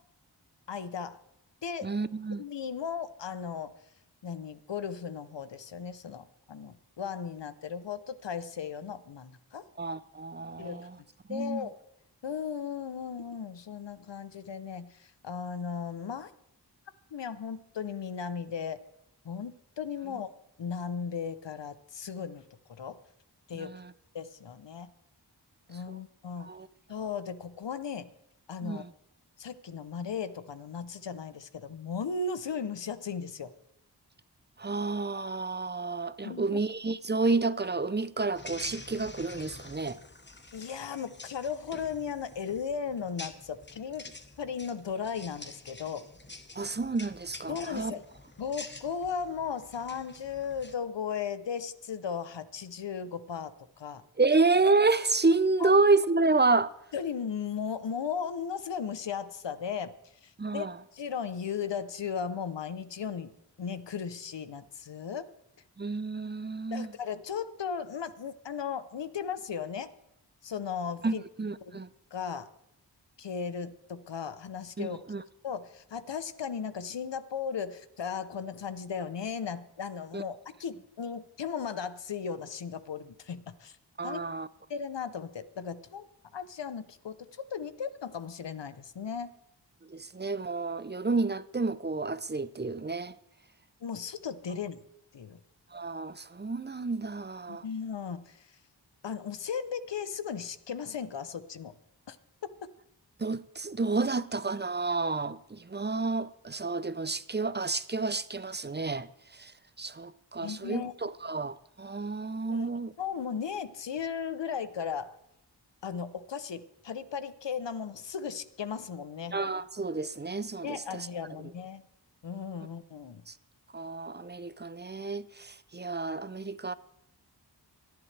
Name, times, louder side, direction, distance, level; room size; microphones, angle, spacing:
voice 1, 0.7-1.2 1.6-1.9 2.4-3.7 4.2-9.6 10.6-10.9 11.3-11.7 12.2-16.3 17.1-18.8 19.2-20.3 20.6-22.4 22.7-23.0 23.5-23.7 24.1-24.9 25.7-26.5 26.9-28.1 28.5-28.8 29.4-33.5 36.2-36.6 40.5-44.0 44.4-46.1 47.5-48.0 48.4-53.5 53.8-54.0 55.6-55.7 56.9-59.9 60.2-60.7 60.9-63.3 63.6-65.3 66.7-69.9 70.4-71.2 71.7-71.8 72.1-72.5 73.2-75.0 75.4-83.8 84.0-84.2 84.7-86.0 86.3-87.2 87.5-89.3 93.8-94.8 95.1-95.4 97.5-98.5 99.0-101.7 102.1-102.2 110.4-110.9 112.5-112.7 113.0-115.1 115.8-119.4 120.6-121.8 122.2-123.2, left 6 dB, 85° left, 0.9 m, -36 dB
voice 2, 1.8-2.4 9.8-11.0 11.3-11.7 23.6-23.9 25.9-26.0 26.4-26.7 28.6-28.9 34.6-40.0 46.6-47.9 54.2-56.7 60.4-60.8 65.8-66.9 71.0-71.9 74.8-75.2 80.1-80.2 84.0-84.5 89.9-93.2 95.7-97.6 103.2-109.5 109.8-112.9 119.3-121.1 123.3-123.4 123.7-126.7, right 3 dB, 25° right, 0.6 m, -30 dB
sound 1, 38.3-50.7, left 2 dB, 25° left, 1.1 m, -48 dB
26.0 x 10.5 x 3.4 m
cardioid pair, 40°, 42 cm